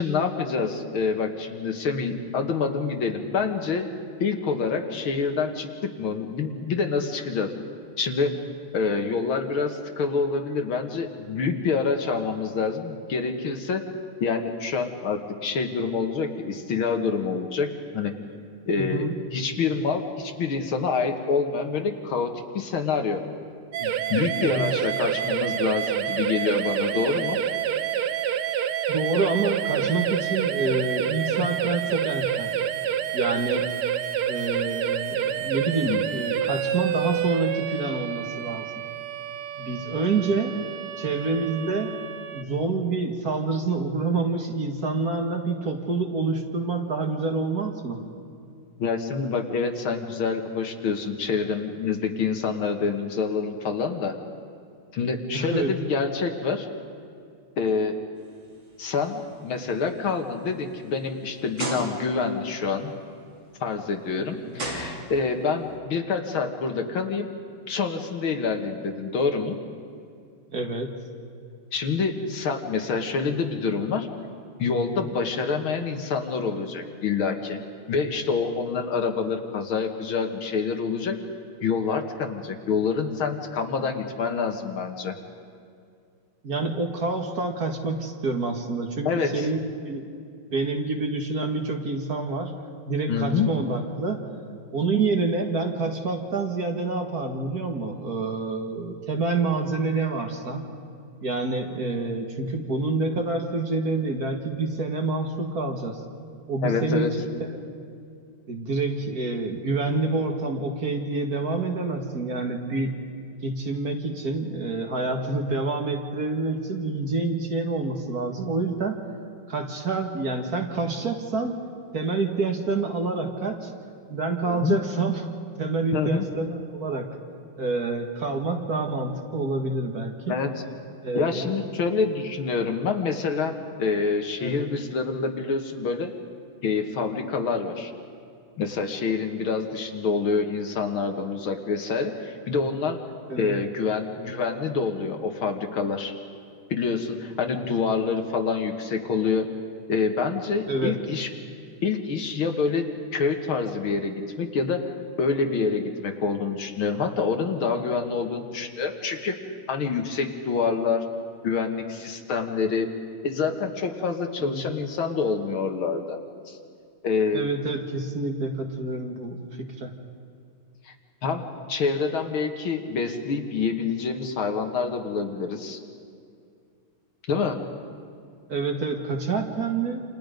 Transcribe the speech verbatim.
Ne yapacağız? Eee, bak şimdi Semih, adım adım gidelim. Bence ilk olarak şehirden çıktık mı? Bir, bir de nasıl çıkacağız? Şimdi e, yollar biraz tıkalı olabilir. Bence büyük bir araç almamız lazım. Gerekirse yani şu an artık şey durumu olacak ki istila durumu olacak. Hani e, Hı hı. hiçbir mal hiçbir insana ait olmayan böyle kaotik bir senaryo. Büyük bir araçla kaçmamız lazım gibi geliyor bana. Doğru mu? Doğru ama kaçmak için e, ilk saatler çok erken. Yani e, ne bileyim e, kaçma daha sonraki plan olması lazım. Biz önce çevremizde zombi saldırısına uğramamış insanlarla bir topluluk oluşturmak daha güzel olmaz mı? Ya şimdi bak evet sen güzel hoş diyorsun çevremizdeki insanları da yanımıza alalım falan da. Şimdi şöyle de bir gerçek var. Ee, Sen mesela kaldın dedin ki benim işte binam güvenli şu an farz ediyorum. Ee, ben birkaç saat burada kalayım sonrasında ilerleyeyim dedin doğru mu? Evet. Şimdi sen mesela şöyle de bir durum var. Yolda başaramayan insanlar olacak illaki. Ve işte o onların arabaları kaza yapacak bir şeyler olacak. Yollar tıkanacak. Yolların sen tıkanmadan gitmen lazım bence. Yani o kaostan kaçmak istiyorum aslında. Çünkü Evet. senin gibi, benim gibi düşünen birçok insan var. Hı Direkt hı. kaçma odaklı. Onun yerine ben kaçmaktan ziyade ne yapardım biliyor musun? Ee, temel malzeme ne varsa. Yani e, çünkü bunun ne kadar süreceği belli. Belki bir sene mahsur kalacağız. O bir Evet sene evet. içinde direkt e, güvenli bir ortam okey diye devam edemezsin. Yani bir geçinmek için, e, hayatını devam ettirebilmek için yiyeceğin içeceğin olması lazım. O yüzden kaçar, yani sen kaçacaksan temel ihtiyaçlarını alarak kaç. Ben kalacaksam temel Hı hı. ihtiyaçlarını alarak e, kalmak daha mantıklı olabilir belki. Evet. E, Ya şimdi şöyle düşünüyorum ben. Mesela e, şehir dışlarında biliyorsun böyle e, fabrikalar var. Mesela şehrin biraz dışında oluyor, insanlardan uzak vesaire. Bir de onlar e, evet. güven güvenli de oluyor o fabrikalar. Biliyorsun hani duvarları falan yüksek oluyor. E, bence ilk Evet. iş ilk iş ya böyle köy tarzı bir yere gitmek ya da öyle bir yere gitmek olduğunu düşünüyorum. Hatta oranın daha güvenli olduğunu düşünüyorum. Çünkü hani yüksek duvarlar, güvenlik sistemleri, e, zaten çok fazla çalışan insan da olmuyor oralarda. E, Evet, evet, kesinlikle katılıyorum bu fikre. Hem çevreden belki besleyip yiyebileceğimiz hayvanlar da bulabiliriz. Değil mi? Evet, evet, kaçarken mi?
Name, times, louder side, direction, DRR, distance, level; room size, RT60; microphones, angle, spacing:
voice 1, 0.0-3.9 4.2-7.5 8.0-8.4 8.7-13.9 14.2-18.1 18.7-23.3 23.8-27.4 31.3-31.5 35.8-36.0 48.8-54.2 54.9-56.7 57.6-58.0 58.8-62.9 63.6-67.3 67.7-69.6 71.7-74.1 74.6-77.6 77.9-81.2 81.6-85.1 89.0-89.5 93.1-93.5 106.6-107.1 124.5-124.8 125.9-126.3 130.3-130.5 131.1-136.1 136.6-137.9 138.6-143.0 143.4-146.1 146.7-149.5 149.9-151.3 151.8-152.9 153.1-159.4 159.7-161.1 161.4-162.9 163.2-166.2 166.5-166.6 167.0-167.4 170.9-171.0 171.2-175.8 177.3-177.6, left 5 dB, 75° left, 5 dB, 2.3 m, -27 dB
voice 2, 18.8-19.1 24.4-24.7 28.9-32.5 33.1-33.7 34.3-38.7 39.6-40.5 41.0-42.0 42.3-48.0 55.3-55.7 64.2-64.6 70.5-70.9 86.4-90.1 90.5-92.5 92.9-94.2 94.7-100.7 101.2-106.0 106.5-107.6 108.5-112.9 113.4-119.0 119.5-121.6 121.9-123.7 124.1-125.2 125.6-127.1 127.6-130.4 131.0-131.7 134.4-134.7 143.3-143.5 147.6-147.8 150.7-151.0 164.4-164.6 167.3-169.4 169.7-169.9 178.5-180.0, right 3 dB, 45° right, 3 dB, 2.1 m, -27 dB
sound 1, 23.7-42.4, right 10 dB, 90° right, 1.8 m, -28 dB
sound 2, 58.4-58.7 59.2-59.4 60.1-60.2 61.6-62.3 63.8-63.9 64.6-65.5, right 2 dB, 60° right, 4.4 m, -33 dB
29.0 x 27.5 x 5.2 m, 2.3 s
omnidirectional pair, 2.3 m